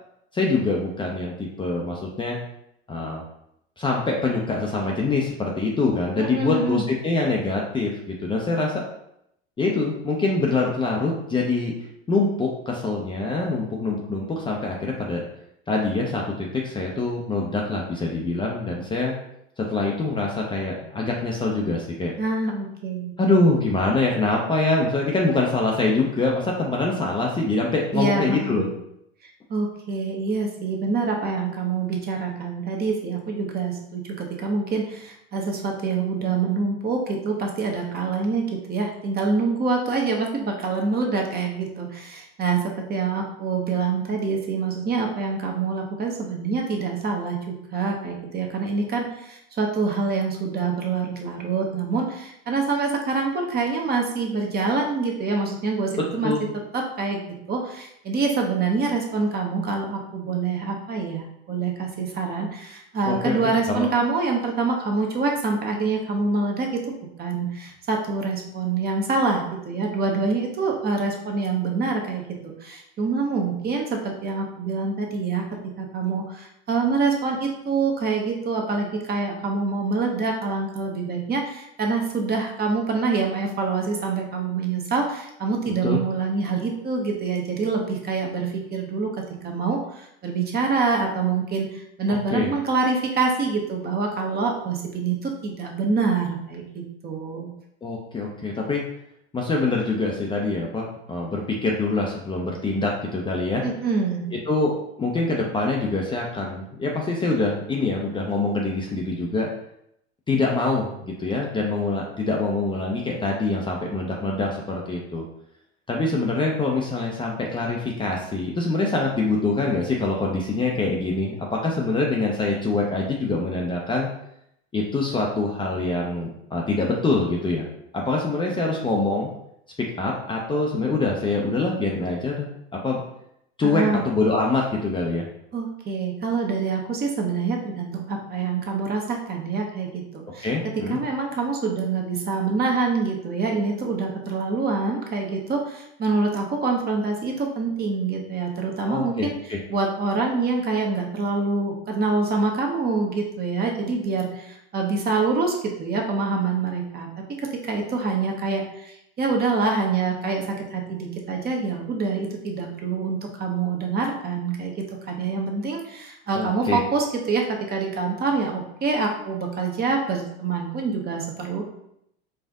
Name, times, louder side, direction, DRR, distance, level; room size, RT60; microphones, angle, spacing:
voice 1, 0.3-2.4 2.9-3.2 3.8-8.8 9.6-11.7 12.1-15.2 15.7-19.1 19.6-22.1 23.2-28.7 56.0-56.4 63.0-63.4 63.7-63.8 85.8-86.0 92.3-92.5 97.8-98.8 99.3-103.6 104.5-109.5 110.3-110.9 111.2-115.2 115.9-124.1 124.7-127.7 127.9-129.3 129.8-133.0 133.6-135.3 140.4-141.0 148.9-149.6 166.3-166.8, left 3 dB, 15° left, -1 dB, 0.6 m, -24 dB
voice 2, 6.2-6.8 22.2-23.1 27.9-28.7 29.5-56.3 56.7-57.2 57.5-66.8 67.2-97.5 103.6-104.3 133.6-134.1 135.5-140.5 140.7-149.3 149.7-157.2 157.5-171.6, right 4 dB, 30° right, 1 dB, 0.9 m, -26 dB
4.4 x 2.5 x 3.5 m, 0.77 s
hypercardioid pair, 100°, 32 cm